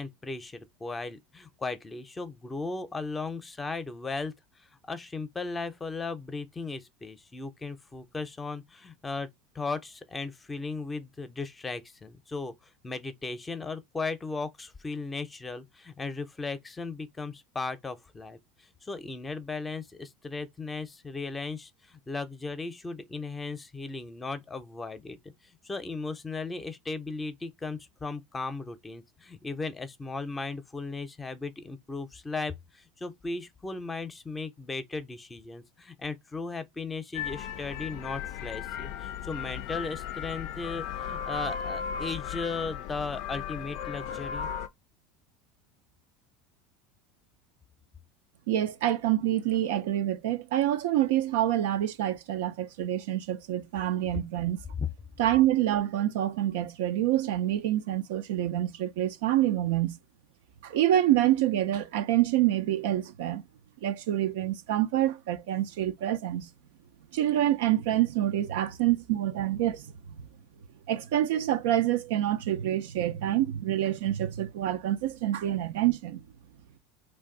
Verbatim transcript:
and pressure quiet, quietly. So grow alongside wealth. A simple life allows breathing space. You can focus on uh, thoughts and feeling with distraction. So meditation or quiet walks feel natural and reflection becomes part of life. So inner balance, strengthness, reliance, luxury should enhance healing, not avoid it. So emotionally stability comes from calm routines. Even a small mindfulness habit improves life. So peaceful minds make better decisions, and true happiness is steady, not flashy. So mental strength uh, uh, is uh, the ultimate luxury. Yes, I completely agree with it. I also notice how a lavish lifestyle affects relationships with family and friends. Time with loved ones often gets reduced, and meetings and social events replace family moments. Even when together, attention may be elsewhere. Luxury brings comfort but can steal presence. Children and friends notice absence more than gifts. Expensive surprises cannot replace shared time. Relationships require consistency and attention.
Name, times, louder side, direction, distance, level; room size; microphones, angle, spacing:
voice 1, 0.0-4.3 4.6-9.3 9.5-12.5 12.8-18.4 18.8-25.2 25.4-44.5, left 3 dB, 20° left, 0.6 m, -36 dB
sound 1, 37.1-44.7, left 8 dB, 65° left, 0.4 m, -36 dB
voice 2, 48.5-54.6 55.2-60.0 60.6-63.4 63.8-66.5 67.1-69.9 70.9-76.2, right 13 dB, 75° right, 0.4 m, -27 dB
2.6 x 2.2 x 3.7 m
hypercardioid pair, 90°, 0 cm